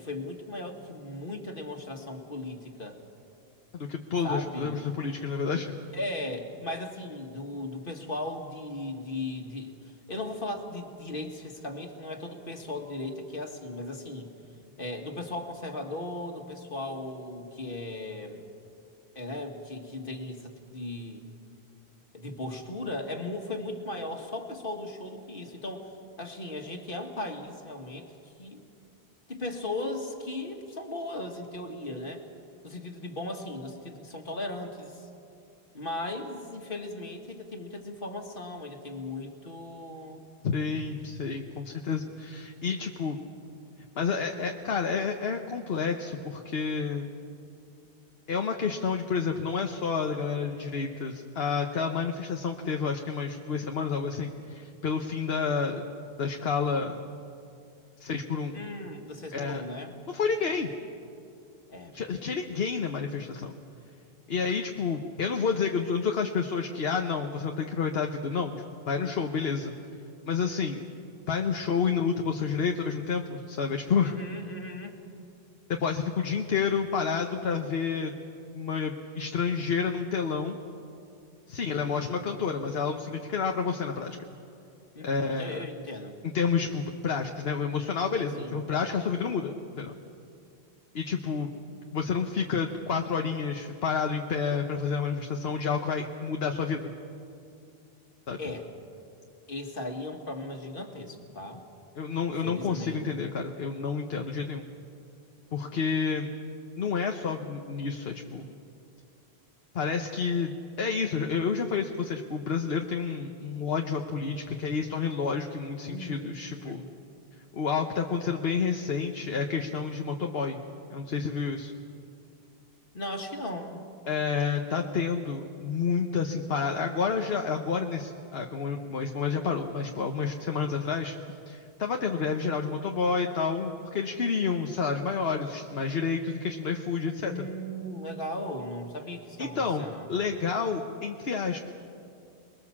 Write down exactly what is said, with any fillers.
foi muito maior do que muita demonstração política. Do que todas as demonstrações políticas, na verdade? É, mas assim, do, do pessoal de, de, de... Eu não vou falar de direita especificamente, não é todo o pessoal de direita que é assim, mas assim, é, do pessoal conservador, do pessoal que é... é né, que, que tem esse tipo de, de postura, é, foi muito maior só o pessoal do show do que isso. Então, assim, a gente é um país, realmente, que, de pessoas que são boas, em teoria, né? No sentido de bom, assim, no sentido de que são tolerantes. Mas, infelizmente, ainda tem muita desinformação, ainda tem muito... Sei, sei, com certeza. E, tipo... Mas, é, é, cara, é, é complexo, porque... É uma questão de, por exemplo, não é só da galera de direitas. Aquela manifestação que teve, eu acho que umas duas semanas, algo assim, pelo fim da, da escala seis por um. Hum, da seis por um, é, né? Não foi ninguém. Tinha, tinha ninguém na manifestação. E aí, tipo, eu não vou dizer que eu não sou aquelas pessoas que, ah, não, você não tem que aproveitar a vida. Não, tipo, vai no show, beleza. Mas assim, vai no show e não luta pelos seus direitos ao mesmo tempo, sabe? É, tipo, você pode, você fica o dia inteiro parado pra ver uma estrangeira num telão. Sim, ela é uma ótima cantora, mas ela não significa nada pra você na prática. É, em termos, tipo, práticos, né? O emocional, beleza. O prático, a sua vida não muda, entendeu? E, tipo... Você não fica quatro horinhas parado em pé pra fazer uma manifestação de algo que vai mudar a sua vida. Sabe? É. Esse aí é um problema gigantesco, tá? Eu não, eu não consigo entender, cara. Eu não entendo de jeito nenhum. Porque não é só nisso, é tipo... Parece que... É isso, eu já falei isso pra vocês. Tipo, o brasileiro tem um, um ódio à política que aí se torna ilógico em muitos sentidos. Tipo, o, algo que tá acontecendo bem recente é a questão de motoboy. Eu não sei se você viu isso. Não, acho que não. É, tá tendo muita assim parada. Agora já, agora nesse, esse momento já parou, mas tipo, algumas semanas atrás tava tendo greve geral de motoboy e tal, porque eles queriam salários maiores, mais direitos, questão do iFood, etcétera. Hum, legal, não sabia que isso. Então, legal entre aspas.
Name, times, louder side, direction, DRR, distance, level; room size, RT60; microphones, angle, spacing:
voice 1, 0.0-3.0 4.2-4.9 5.9-14.3 14.8-18.4 19.2-21.3 22.1-25.9 26.2-28.6 29.3-32.2 32.6-35.1 35.7-40.2 58.5-60.0 61.7-61.9 74.0-75.0 84.9-86.5 88.3-88.6 88.9-89.0 98.4-98.7 99.5-101.7 102.3-103.3 115.8-116.9 122.9-123.9 137.2-140.1, left 2 dB, 60° left, 3 dB, 2.3 m, -37 dB
voice 2, 3.7-5.7 40.4-43.2 44.0-47.1 48.3-55.9 56.2-57.0 58.0-58.6 59.3-59.6 60.1-60.7 61.9-63.5 64.3-69.7 70.3-70.8 71.3-74.1 75.7-78.1 78.5-80.6 81.5-84.2 85.0-85.7 86.3-90.0 90.9-91.5 91.9-96.9 98.3-98.4 102.0-104.7 105.5-106.3 106.8-108.5 109.7-116.8 117.5-120.6 120.9-121.7 124.1-131.2 131.5-137.3 139.4-141.6, left 5 dB, 75° left, 4 dB, 1.3 m, -29 dB
27.5 x 21.5 x 7.3 m, 2.5 s
omnidirectional pair, 1.0 m